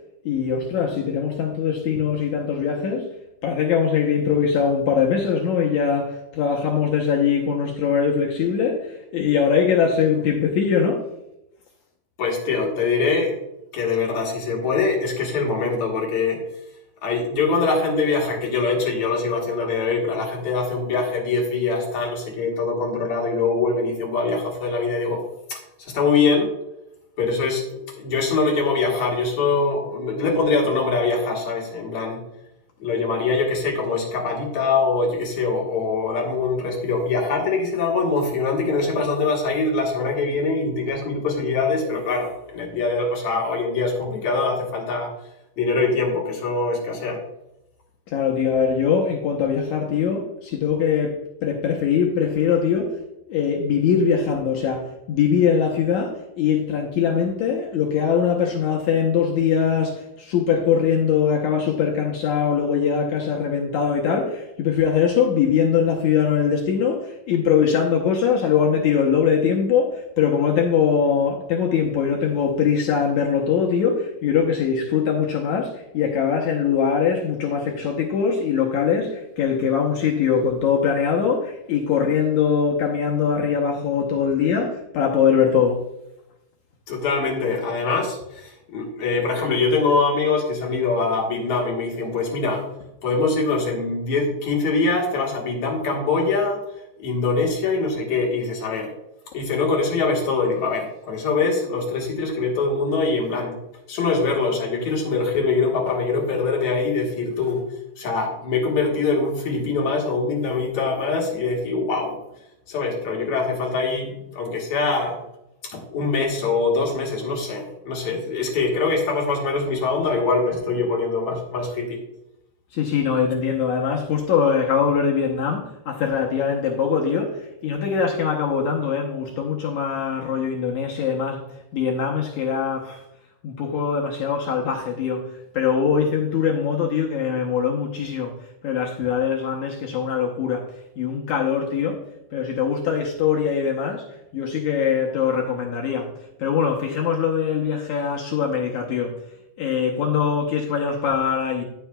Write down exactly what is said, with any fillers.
Y, ostras, si tenemos tantos destinos y tantos viajes, parece que vamos a ir de improvisado un par de meses, ¿no? Y ya trabajamos desde allí con nuestro horario flexible y ahora hay que darse un tiempecillo, ¿no? Pues, tío, te diré que de verdad, si se puede, es que es el momento, porque hay, yo cuando la gente viaja, que yo lo he hecho y yo lo sigo haciendo a día de hoy, pero la gente hace un viaje diez días, tal, no sé qué, todo controlado y luego vuelve y dice un viajazo de la vida y digo, eso está muy bien, pero eso es, yo eso no lo llamo viajar, yo eso, yo le pondría otro nombre a viajar, ¿sabes? En plan, lo llamaría, yo que sé, como escapadita o yo que sé, o, o darme un respiro. Viajar tiene que ser algo emocionante, que no sepas dónde vas a ir la semana que viene y tengas mil posibilidades, pero claro, en el día de hoy, o sea, hoy en día es complicado, hace falta dinero y tiempo, que eso escasea. Claro, tío, a ver, yo en cuanto a viajar, tío, si tengo que pre preferir, prefiero, tío, eh, vivir viajando, o sea, vivir en la ciudad y ir tranquilamente, lo que haga una persona hace en dos días súper corriendo, acaba súper cansado, luego llega a casa reventado y tal, yo prefiero hacer eso viviendo en la ciudad o en el destino, improvisando cosas, al igual me tiro el doble de tiempo, pero como no tengo, tengo tiempo y no tengo prisa en verlo todo, tío, yo creo que se disfruta mucho más y acabas en lugares mucho más exóticos y locales que el que va a un sitio con todo planeado y corriendo, caminando de arriba abajo todo el día para poder ver todo. Totalmente. Además, eh, por ejemplo, yo tengo amigos que se han ido a Vietnam y me dicen, pues mira, podemos irnos en diez, quince días, te vas a Vietnam, Camboya, Indonesia y no sé qué. Y dices, a ver, y dice, no, con eso ya ves todo. Y digo, a ver, con eso ves los tres sitios que ve todo el mundo y en plan, eso no es verlo, o sea, yo quiero sumergirme, quiero papá, me quiero perderme ahí y decir tú, o sea, me he convertido en un filipino más o un vietnamita más y decir, wow, ¿sabes? Pero yo creo que hace falta ahí, aunque sea un mes o dos meses, no sé, no sé, es que creo que estamos más o menos en misma onda, igual me estoy poniendo más, más hippie. Sí, sí, no, yo te entiendo. Además, justo acabo de volver de Vietnam hace relativamente poco, tío, y no te creas que me acabo votando, ¿eh? Me gustó mucho más rollo Indonesia y demás. Vietnam es que era un poco demasiado salvaje, tío, pero hubo, hice un tour en moto, tío, que me moló muchísimo, pero las ciudades grandes que son una locura y un calor, tío, pero si te gusta la historia y demás, yo sí que te lo recomendaría. Pero bueno, fijemos lo del viaje a Sudamérica, tío. Eh, ¿Cuándo quieres que vayamos para ahí?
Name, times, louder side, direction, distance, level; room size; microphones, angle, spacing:
voice 1, 0.2-3.1 3.4-11.1 48.1-53.0 53.3-85.8 122.7-131.4 131.7-133.0 133.4-138.3 138.6-140.7 141.0-142.0 142.3-144.0 144.3-146.1 146.4-149.2 149.6-151.6, left 7 dB, 85° left, 1.6 m, -22 dB
voice 2, 12.2-13.4 13.7-16.4 17.0-25.2 25.5-26.5 27.2-32.2 32.8-45.1 45.6-47.2 86.9-92.6 93.0-96.6 97.0-98.9 99.3-103.6 103.9-107.6 108.0-112.2 112.7-115.2 115.7-122.0, left 4 dB, 60° left, 2.3 m, -23 dB
15.5 x 5.8 x 2.3 m
omnidirectional pair, 4.6 m